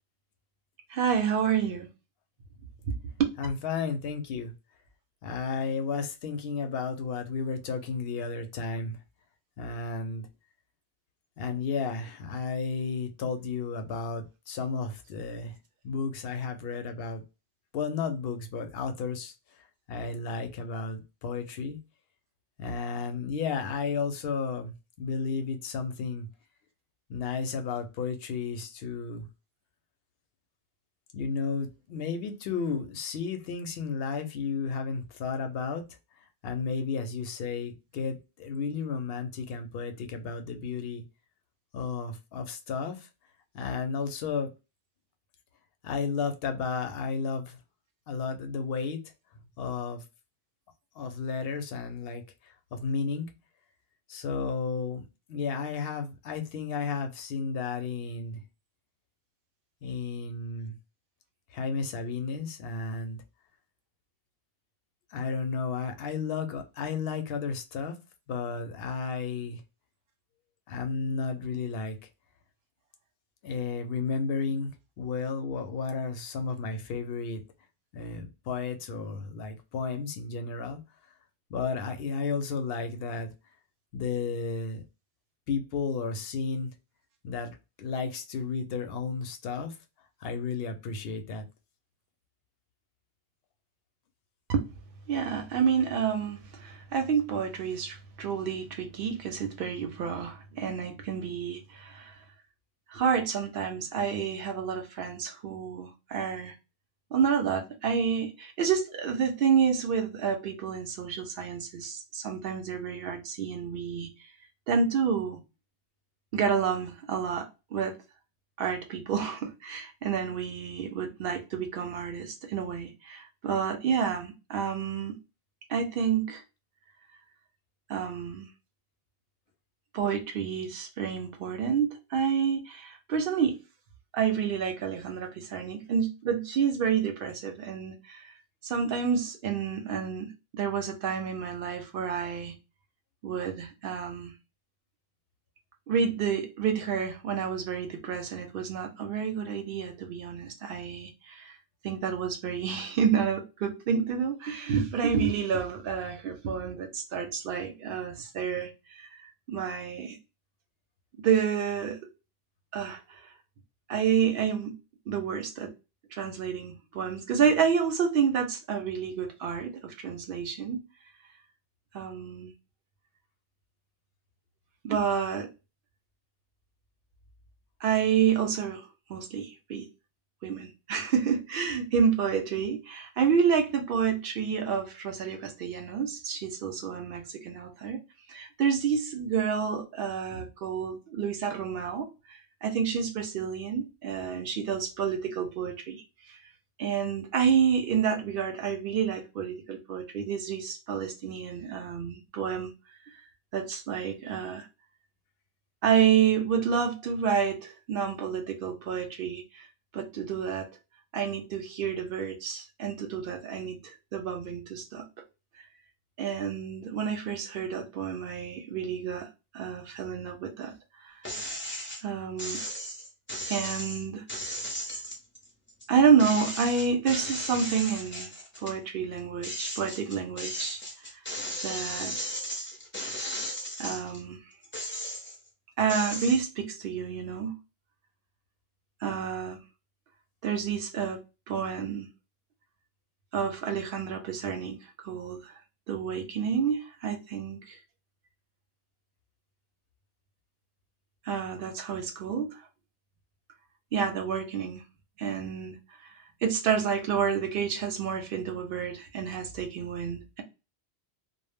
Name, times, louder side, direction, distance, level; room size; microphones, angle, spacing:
voice 1, 0.9-1.9 2.9-3.0 3.2-3.3 94.5-94.6 95.1-102.1 102.9-106.5 107.1-114.1 114.7-115.4 116.3-117.9 118.6-125.2 125.7-126.4 127.9-128.5 129.9-133.6 134.1-138.3 138.6-142.6 143.2-144.3 145.9-151.6 151.8-159.1 159.5-160.2 161.2-162.0 162.7-163.2 163.9-164.8 165.1-165.7 166.1-170.8 171.9-172.5 174.8-175.5 177.8-178.8 179.1-179.9 180.4-188.0 188.3-196.4 196.8-202.7 203.5-204.7 205.8-209.7 209.9-210.7 211.1-215.1 216.2-219.3 219.5-220.7 221.0-221.1 222.0-222.6 223.5-224.2 225.9-228.3 228.6-230.8 231.6-232.2 233.8-234.4 235.8-237.6 239.0-239.6 240.4-241.2 241.5-242.1 243.3-244.8 245.0-245.5 245.9-247.8 251.3-252.5 253.9-254.8 255.2-255.8 256.4-260.4, right 7 dB, 65° right, 0.7 m, -29 dB
voice 2, 3.4-4.5 5.2-9.0 9.6-10.3 11.4-15.6 15.8-17.2 17.7-19.3 19.9-21.8 22.6-26.3 27.1-29.3 31.1-36.0 36.4-41.0 41.7-43.1 43.5-44.5 45.8-47.6 48.1-49.0 49.6-50.0 51.0-53.4 54.1-58.4 59.8-60.7 61.5-63.2 65.1-68.0 68.3-69.6 70.7-72.0 73.4-74.7 75.0-77.4 77.9-80.8 81.5-83.3 83.9-84.8 85.5-86.7 87.2-89.8 90.2-91.5, left 5 dB, 70° left, 0.7 m, -33 dB
sound 1, 221.2-222.0 222.4-225.9 226.2-228.8 229.2-234.2 234.6-235.5 235.9-236.4, equal, 15° left, 0.5 m, -36 dB
2.0 x 2.0 x 3.3 m
omnidirectional pair, 1.1 m